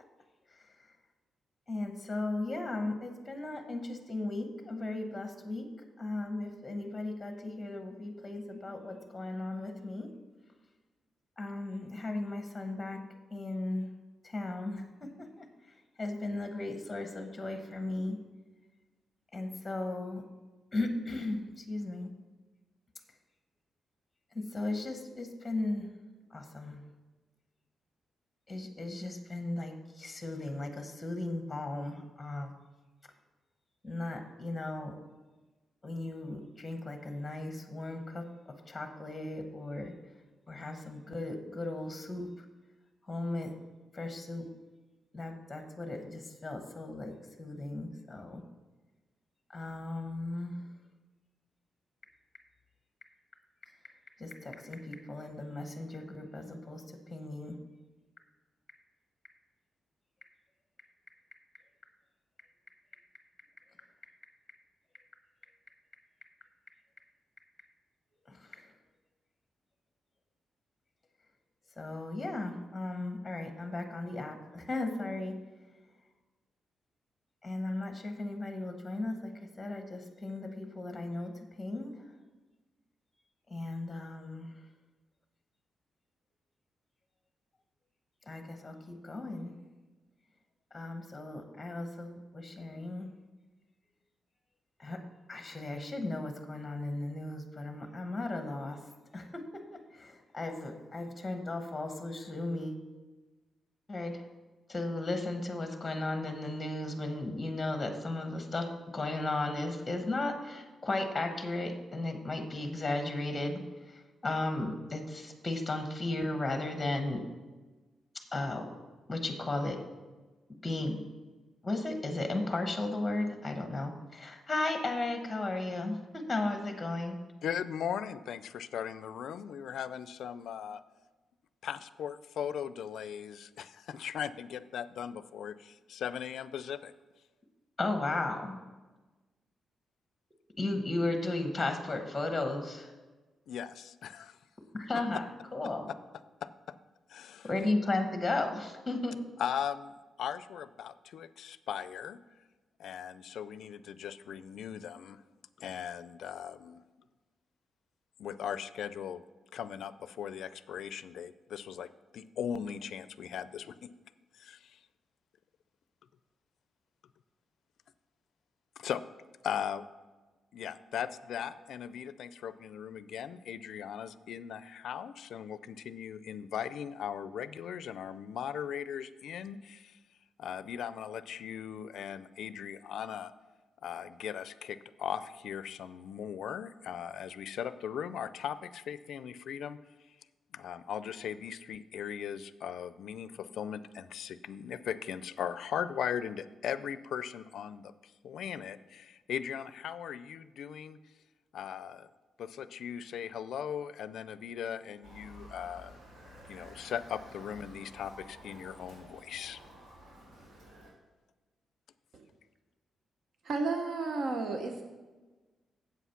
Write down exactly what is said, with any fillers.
And so, yeah, um, it's been an interesting week, a very blessed week. Um, if anybody got to hear the replays about what's going on with me, um, having my son back in town has been a great source of joy for me. And so, excuse me. And so it's just, it's been awesome. It's, it's just been like soothing, like a soothing balm. Um, not, you know, when you drink like a nice warm cup of chocolate or or have some good good old soup, homemade fresh soup. That that's what it just felt so like soothing. So um just texting people in the messenger group as opposed to pinging. So yeah, um, all right, I'm back on the app. Sorry. And I'm not sure if anybody will join us. Like I said, I just ping the people that I know to ping. And um, I guess I'll keep going. Um, so I also was sharing. Actually, I should know what's going on in the news, but I'm I'm at a loss. I've I've turned off all social media, right, to listen to what's going on in the news when you know that some of the stuff going on is is not quite accurate and it might be exaggerated. Um, it's based on fear rather than uh what you call it being. Was it? Is it impartial? The word? I don't know. Hi, Eric. How are you? How is it going? Good morning. Thanks for starting the room. We were having some uh, passport photo delays trying to get that done before seven a.m. Pacific. Oh, wow. You you were doing passport photos. Yes. Cool. Where do you plan to go? um, ours were about to expire, and so we needed to just renew them. And um, with our schedule coming up before the expiration date, this was like the only chance we had this week. So, uh, yeah, that's that. And Avita, thanks for opening the room again. Adriana's in the house, and we'll continue inviting our regulars and our moderators in. Uh, Avita, I'm going to let you and Adriana uh, get us kicked off here some more. Uh, as we set up the room, our topics, faith, family, freedom. Um, I'll just say these three areas of meaning, fulfillment, and significance are hardwired into every person on the planet. Adriana, how are you doing? Uh, let's let you say hello, and then Avita and you, uh, you know, set up the room in these topics in your own voice. Hello, it's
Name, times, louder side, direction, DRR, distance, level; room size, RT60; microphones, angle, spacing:
voice 1, 1.7-5.7 6.0-10.1 11.4-13.0 13.3-13.9 14.2-15.1 15.4-15.5 16.0-18.2 19.3-20.2 20.7-22.1 24.3-25.9 26.3-26.8 28.5-32.5 33.8-34.9 35.8-38.2 38.7-39.9 40.5-42.3 43.1-43.5 43.9-44.5 45.1-48.4 49.5-50.5 54.2-56.8 57.1-57.6 68.3-68.4 71.8-75.3 77.4-79.3 79.6-81.9 83.5-84.5 88.3-89.5 90.7-93.1 94.8-95.0 95.3-98.8 99.1-102.8 103.9-104.2 104.7-108.7 108.9-113.6 113.9-117.3 118.3-118.7 119.1-119.8 120.5-121.0 121.6-127.2 137.8-138.6 140.6-142.9 144.7-145.2 145.5-145.9 147.4-149.2, left 2 dB, 15° left, 5 dB, 1.0 m, -35 dB
voice 2, 127.4-130.8 131.6-136.9 143.5-144.4 145.6-145.7 146.4-146.5 147.1-147.5 149.4-152.2 152.8-155.2 155.6-156.8 158.2-159.2 159.5-163.9 164.3-164.8 168.8-169.0 169.4-169.8 170.5-180.0 180.4-183.3 183.8-189.8 190.5-201.0 201.5-202.1 202.4-206.0 206.5-209.6, left 8 dB, 80° left, 14 dB, 0.4 m, -38 dB
Motor vehicle (road) / Siren, 205.0-210.9, equal, 90° right, 3.5 m, -52 dB
voice 3, 213.4-214.8, right 3 dB, 55° right, 4 dB, 0.9 m, -32 dB
8.3 x 7.8 x 5.8 m, 1.2 s
wide cardioid pair, 145°, 0 cm